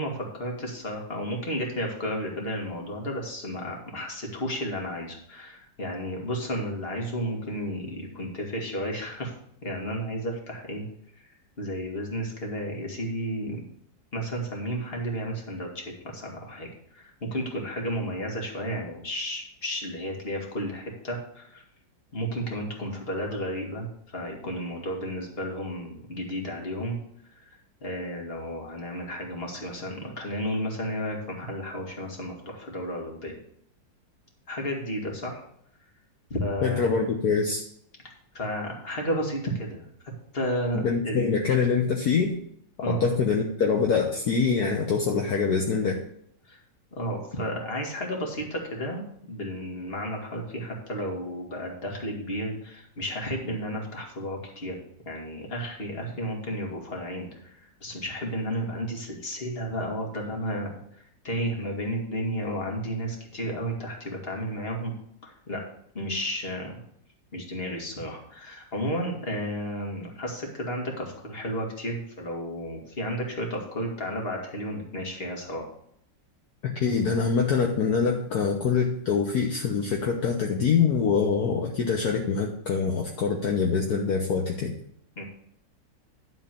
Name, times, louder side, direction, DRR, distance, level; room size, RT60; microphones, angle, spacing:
voice 1, 0.0-9.3 9.6-10.8 11.2-11.3 11.6-13.6 14.1-21.6 22.1-27.0 27.5-33.4 34.5-35.4 36.3-37.1 38.3-39.9 40.3-41.3 42.8-43.0 46.4-46.6 46.9-49.0 49.3-54.8 55.1-60.8 61.2-64.9 65.2-65.6 65.9-66.8 67.3-75.7 85.2-85.3, equal, 30° left, 0 dB, 2.1 m, -32 dB
voice 2, 36.6-37.6 40.7-42.4 42.9-46.0 76.6-84.7, left 5 dB, 60° left, 0 dB, 1.4 m, -24 dB
11.5 x 3.8 x 7.4 m, 0.68 s
omnidirectional pair, 2.0 m